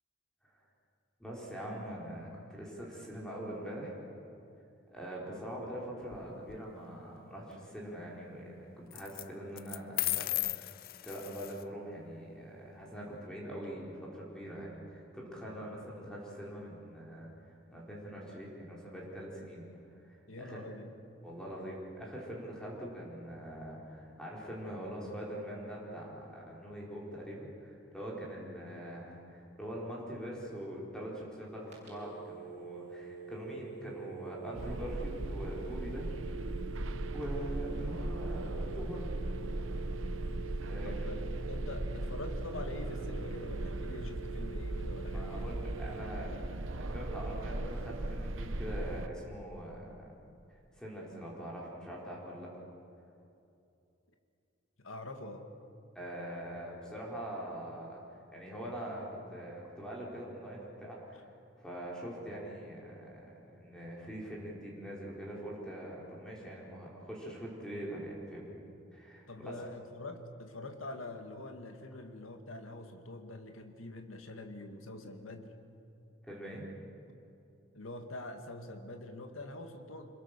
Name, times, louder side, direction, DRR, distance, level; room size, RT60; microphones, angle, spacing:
voice 1, 1.2-3.9 4.9-17.3 17.7-19.6 20.0-20.6 21.2-36.1 36.3-36.4 37.1-39.2 40.7-41.1 45.1-50.1 50.5-52.5 55.9-58.0 58.3-61.3 61.6-63.3 63.6-68.6 68.9-69.6 76.2-76.6, right 1 dB, 5° left, -4 dB, 4.3 m, -43 dB
sound 1, 6.0-6.6 8.9-9.2 9.6-11.6, left 16 dB, 50° left, 0.5 m, -35 dB
voice 2, 20.3-20.9 28.7-28.9 40.8-45.5 54.8-55.4 69.3-75.5 77.7-80.1, left 2 dB, 90° left, 5 dB, 1.9 m, -45 dB
sound 2, 31.7-45.9, right 7 dB, 35° right, 7.1 m, -46 dB
sound 3, 34.5-49.1, right 1 dB, 75° right, 1.0 m, -38 dB
26.0 x 22.5 x 6.7 m, 2.6 s
head